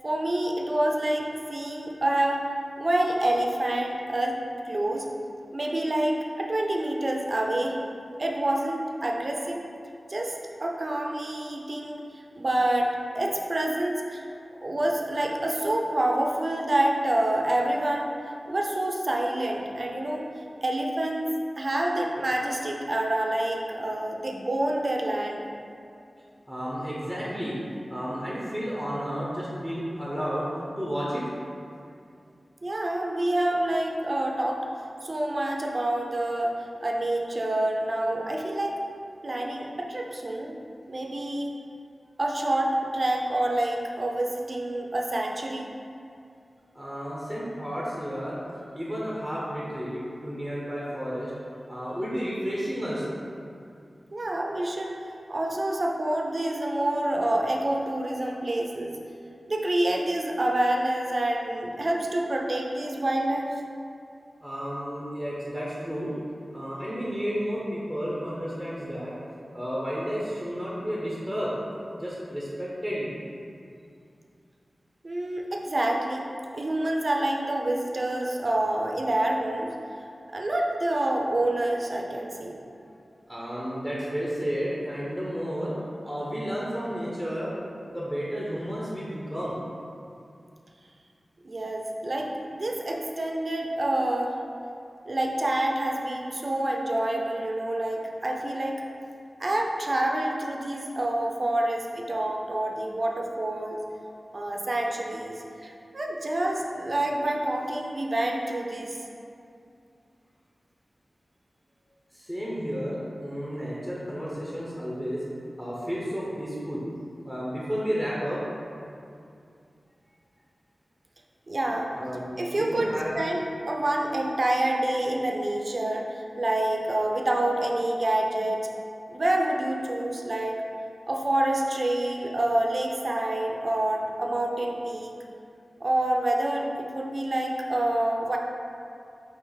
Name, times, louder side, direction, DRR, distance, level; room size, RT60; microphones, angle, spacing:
voice 1, 0.0-2.4 2.8-4.4 4.7-5.1 5.5-7.8 8.2-9.6 10.1-14.3 14.6-20.3 20.6-25.5 32.6-34.7 35.0-38.8 39.2-40.6 40.9-41.5 42.2-45.7 54.1-55.0 55.3-58.9 59.5-63.5 75.0-76.3 76.5-79.7 80.3-82.6 91.4-94.4 95.1-98.8 99.4-103.8 104.3-109.0 121.5-121.9 122.4-122.9 123.1-128.7 129.1-130.6 131.1-135.2 135.8-138.4, right 1 dB, 45° right, 0 dB, 0.5 m, -27 dB
voice 2, 26.5-27.6 27.9-30.5 30.8-31.2 46.7-48.3 48.7-51.3 51.7-53.1 64.4-66.1 66.5-69.1 69.5-71.5 72.0-73.1 82.8-82.9 83.3-85.7 86.0-87.5 87.8-89.5 112.1-115.2 115.6-116.8 117.2-118.4 121.9-122.3 122.7-123.1, equal, 10° left, -7 dB, 0.8 m, -32 dB
4.5 x 2.9 x 4.0 m, 2.4 s
wide cardioid pair, 80°, 0 cm